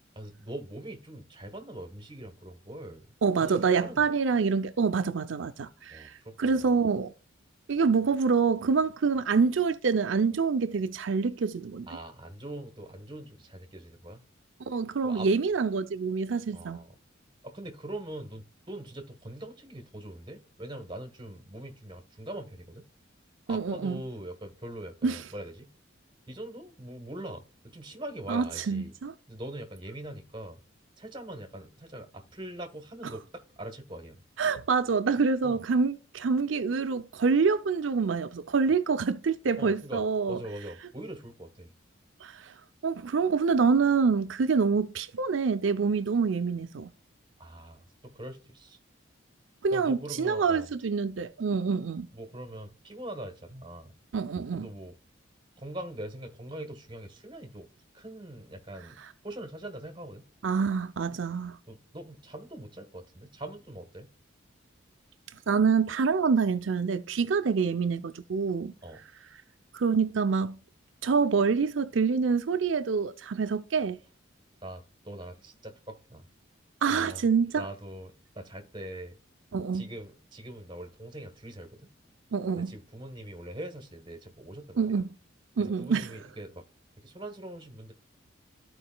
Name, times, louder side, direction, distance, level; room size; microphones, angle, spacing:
voice 1, 0.1-3.1 3.4-4.2 5.9-6.8 11.9-14.2 15.0-15.3 16.5-17.0 17.4-22.9 23.5-25.7 26.3-28.9 29.3-30.6 31.0-34.2 35.4-35.6 39.6-41.7 47.4-48.8 49.7-50.7 52.1-53.9 54.5-55.0 55.6-57.7 57.9-60.3 61.7-64.1 68.8-69.0 74.6-76.2 76.9-77.2 77.6-79.2 79.7-81.9 82.5-85.0 85.6-86.7 87.0-87.9, right 1 dB, 25° right, 1.2 m, -42 dB
voice 2, 3.2-7.1 7.7-11.9 14.7-16.8 23.5-24.0 25.0-25.2 28.3-29.1 34.4-40.4 42.2-42.5 42.8-46.9 49.6-52.1 54.1-54.7 60.4-61.6 65.5-68.7 69.7-70.6 71.0-74.0 76.8-77.7 79.5-79.9 82.3-82.7 84.8-85.1 85.6-86.1, right 5 dB, 75° right, 0.5 m, -26 dB
14.0 x 4.7 x 2.2 m
head